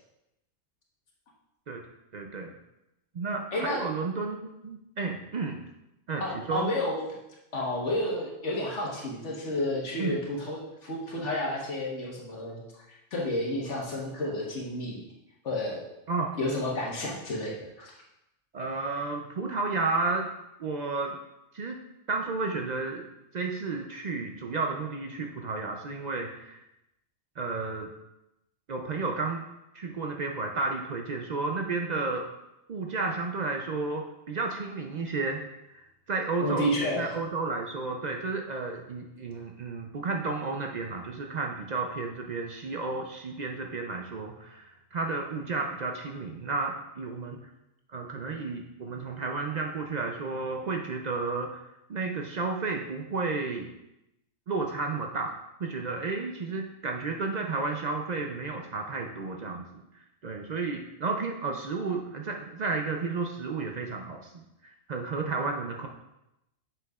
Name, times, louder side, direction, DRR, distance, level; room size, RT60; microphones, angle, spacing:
voice 1, 2.1-2.5 3.1-4.4 4.6-5.6 6.1-6.7 10.0-10.2 16.1-16.3 18.5-20.3 20.6-21.2 21.5-21.8 22.1-23.1 23.3-26.6 27.4-27.9 28.7-29.5 29.7-32.2 32.7-35.4 35.7-47.4 47.9-51.6 51.9-53.7 54.5-59.8 60.2-64.3 64.6-65.9, right 3 dB, 60° right, 2 dB, 0.4 m, -32 dB
voice 2, 3.5-3.9 6.2-7.2 7.5-12.6 12.9-15.0 15.4-15.8 16.4-17.9 36.4-37.1, left 1 dB, 65° left, -3 dB, 1.5 m, -31 dB
7.7 x 6.1 x 2.3 m, 0.89 s
omnidirectional pair, 1.3 m